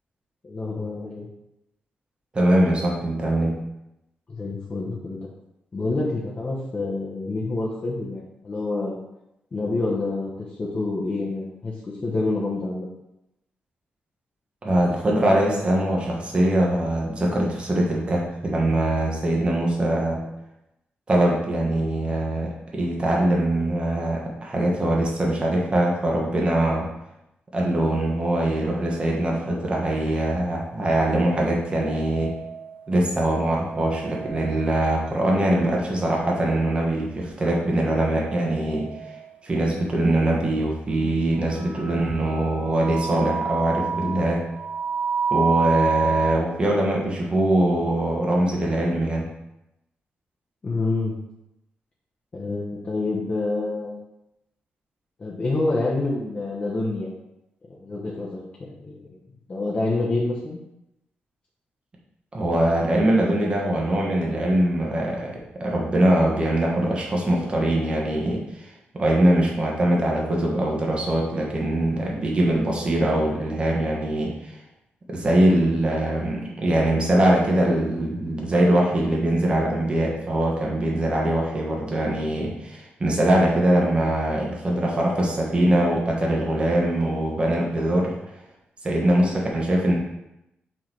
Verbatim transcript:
إيه الأخبار عامل إيه؟ تمام يا صاحبي، انت عامل ايه؟ زي الفل كله. بقول لك أنت تعرف آه، مين هو الخضر يعني هل هو نبي ولا قصته إيه يعني بحس قصته دايما غامضة عامة. آه، الخضر عليه السلام هو شخصية آه، اتذكرت في سورة الكهف لما سيدنا موسى طلب يعني آه، يتعلم آه، حاجات هو لسه مش عارفها، فربنا قال له إن هو يروح لسيدنا الخضر هي هيعلمه حاجات يعني لسه هو معرفهاش. لكن القرآن يعني ما قالش صراحة إنه نبي، في اختلاف بين العلماء يعني. في ناس بتقول إنه نبي، وفي ناس بتقول إنه ولي صالح أو عارف بالله، و- وفي علماء بيشوفوه رمز للعلم يعني. مم. آه طيب آه طب إيه هو العلم اللدني يعني من وجهة نظرك يعني ده هو ده علم غيب مثلا؟ هو العلم اللدني ده هو نوع من العلم آه، ربنا بيمنحه لأشخاص مختارين يعني. وعلم مش معتمد على كتب أو دراسات، لكن بيجي بالبصيرة أو الإلهام يعني. زي ال يعني مثال على كده، ال- زي الوحي اللي بينزل على الأنبياء، فهو كان بينزل عليه وحي برضه يعني. مثال على كده لما الخضر خرق السفينة وقتل الغلام وبنى الجدار، سيدنا موسى كان شايف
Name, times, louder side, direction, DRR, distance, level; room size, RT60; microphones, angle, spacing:
voice 1, 0.4-1.3 4.3-5.2 5.7-9.0 9.5-12.9 50.6-51.2 52.3-54.0 55.2-57.1 57.7-59.2 59.5-60.6, left 2 dB, 30° left, -5 dB, 0.8 m, -27 dB
voice 2, 2.3-3.6 14.6-20.2 21.1-26.9 27.5-32.3 32.9-38.9 39.4-44.4 45.3-49.3 62.3-74.6 75.1-88.3 88.8-90.0, right 1 dB, 30° right, -2 dB, 1.3 m, -22 dB
sound 1, 31.6-32.9 33.4-35.1 35.5-36.7 37.7-39.4 40.0-40.1 41.0-41.2 41.5-46.3, right 6 dB, 55° right, 0.7 m, -30 dB
4.8 x 4.3 x 4.5 m, 0.88 s
wide cardioid pair, 150°, 4 cm